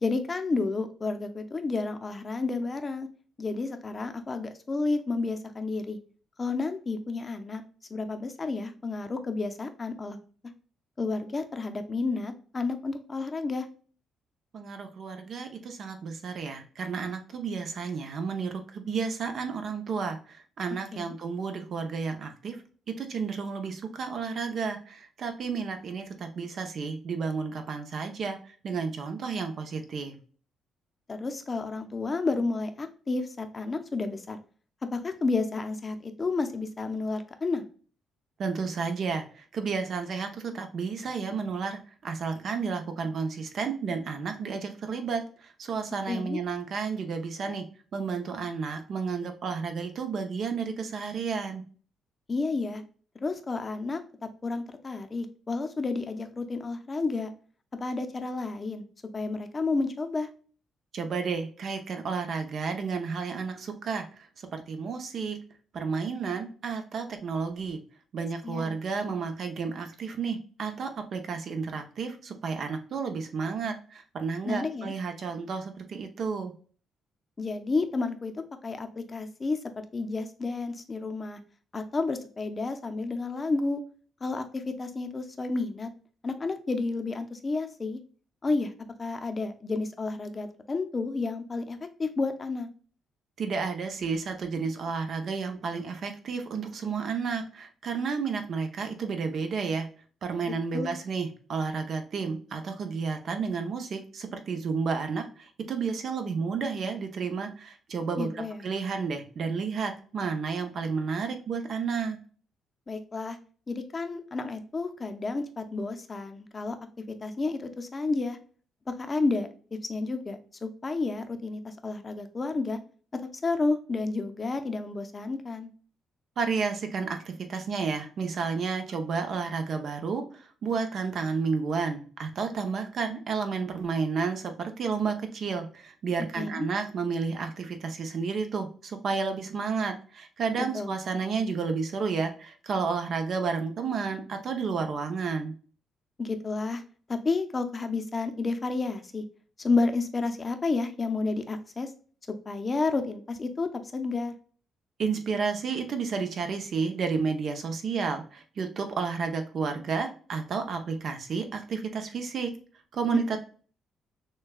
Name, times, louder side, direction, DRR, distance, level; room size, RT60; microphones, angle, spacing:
voice 1, 0.0-3.1 3.4-6.0 6.4-7.6 7.9-10.2 11.0-13.7 20.9-21.1 31.1-34.4 34.9-37.6 46.1-46.4 52.3-52.8 53.2-54.0 54.4-57.3 57.7-58.8 59.1-60.3 68.4-68.7 74.4-74.9 77.4-78.3 78.6-79.6 79.9-81.4 81.7-83.8 84.2-85.9 86.2-88.0 88.4-88.7 89.0-92.7 100.4-101.0 108.2-108.7 112.9-113.4 113.7-116.8 117.2-118.4 118.9-119.5 119.9-122.8 123.1-125.7 136.4-136.7 140.6-141.0 146.2-146.8 147.1-149.2 149.6-151.9 152.5-154.3 163.1-163.4, left 3 dB, 30° left, 7 dB, 0.6 m, -31 dB
voice 2, 14.5-22.6 23.0-28.4 28.6-30.2 38.4-45.2 45.6-47.6 47.9-51.6 60.9-64.0 64.5-65.4 65.7-67.8 68.1-76.5 93.4-99.9 100.2-108.3 108.6-112.2 126.4-130.2 130.6-145.5 155.0-162.5 162.9-163.4, right 5 dB, 60° right, 6 dB, 0.8 m, -31 dB
6.3 x 2.3 x 2.3 m, 0.42 s
cardioid pair, 90°, 0 cm